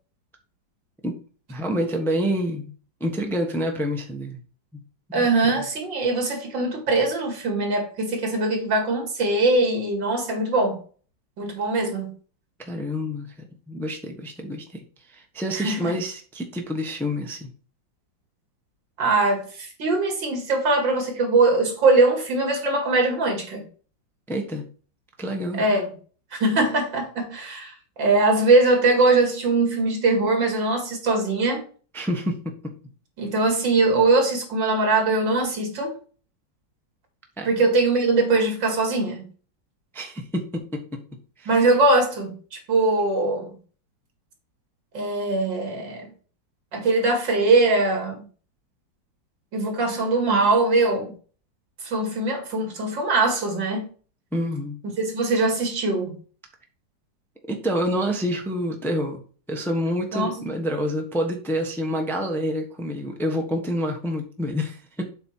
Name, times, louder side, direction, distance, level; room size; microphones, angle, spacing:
voice 1, 1.5-2.7 3.0-4.4 4.7-4.8 5.1-5.2 12.6-13.3 13.7-14.8 15.1-17.5 24.3-24.6 25.2-25.6 31.9-32.5 37.4-37.5 39.9-40.8 41.4-41.7 54.3-54.7 57.5-59.2 59.5-65.0, equal, ahead, 0.9 m, -27 dB
voice 2, 5.1-10.8 11.4-12.1 15.5-15.9 19.0-23.7 25.6-25.9 26.3-31.6 33.2-36.0 37.4-39.3 41.5-43.5 44.9-46.1 46.7-48.2 49.5-51.1 51.8-53.9 55.0-56.2 60.1-60.3, right 2 dB, 80° right, 3.0 m, -21 dB
7.9 x 4.3 x 4.6 m
omnidirectional pair, 2.0 m